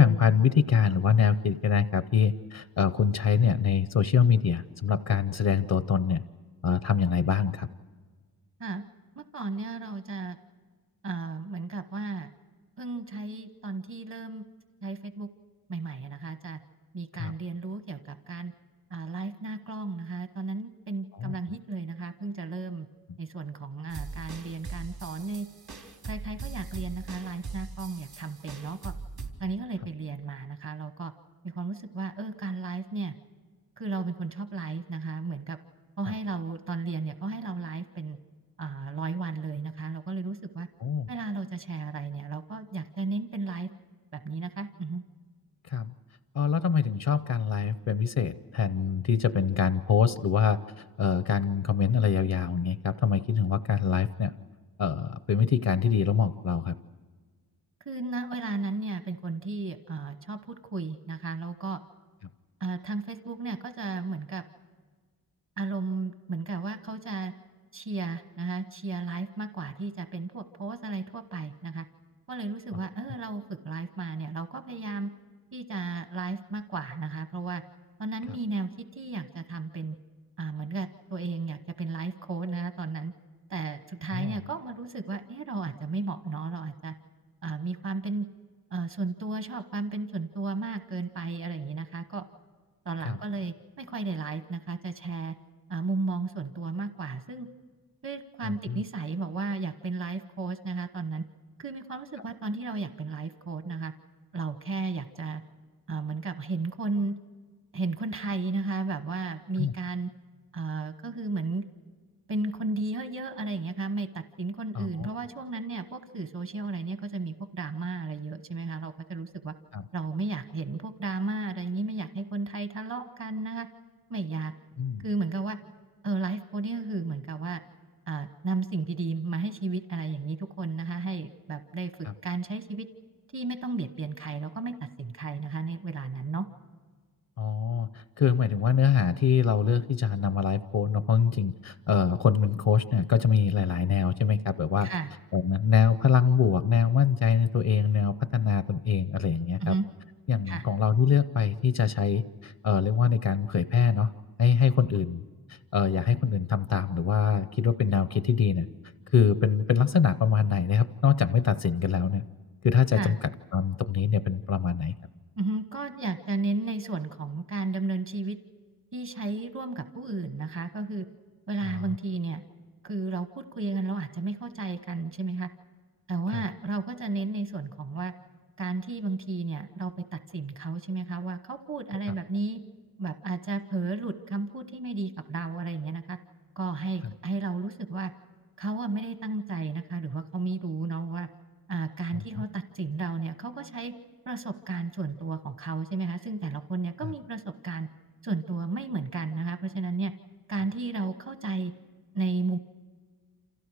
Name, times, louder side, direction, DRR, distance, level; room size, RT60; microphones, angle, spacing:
voice 1, 0.0-6.2 6.6-7.7 17.1-17.3 21.2-21.3 36.1-36.2 40.8-41.1 45.7-45.9 46.3-54.3 54.8-56.7 78.3-78.4 84.1-84.5 93.0-93.2 98.4-98.8 109.6-109.7 114.7-115.1 119.7-119.8 124.8-125.0 132.0-132.1 137.4-144.9 145.3-149.7 150.3-154.1 154.4-155.2 155.5-158.7 159.1-162.2 162.6-164.9 171.7-171.8 176.3-176.4 187.0-187.1 192.1-192.4 197.0-197.1, left 7 dB, 70° left, 12 dB, 0.8 m, -24 dB
voice 2, 9.2-10.4 11.0-12.3 12.8-14.4 14.8-15.3 15.7-16.6 16.9-18.5 18.9-22.9 23.2-25.5 26.0-28.9 29.4-31.1 31.4-33.1 33.8-35.6 36.0-38.2 38.6-40.7 41.1-43.7 44.1-45.0 57.9-61.8 62.6-64.4 65.6-67.3 67.7-71.9 72.3-75.1 75.5-77.6 78.0-79.9 80.4-83.1 83.5-86.9 87.4-88.3 88.7-92.2 92.8-95.3 95.7-97.5 98.0-101.2 101.6-103.9 104.3-105.4 105.9-107.1 107.7-110.1 110.5-111.6 112.3-119.5 119.9-123.7 124.1-124.5 125.0-125.6 126.0-127.6 128.1-131.9 132.2-132.8 133.3-136.5 144.8-145.1 149.6-149.8 150.5-150.6 162.9-163.1 165.4-168.4 168.9-171.0 171.5-172.4 172.8-175.5 176.1-178.1 178.6-182.6 183.0-186.2 186.6-188.1 188.6-191.3 191.7-193.9 194.3-197.9 198.2-200.1 200.5-201.7 202.1-202.6, right 3 dB, 55° right, 8 dB, 1.3 m, -33 dB
sound 1, 23.9-29.3, right 4 dB, 80° right, 3.6 m, -40 dB
29.5 x 27.5 x 4.9 m, 1.5 s
wide cardioid pair, 110°, 37 cm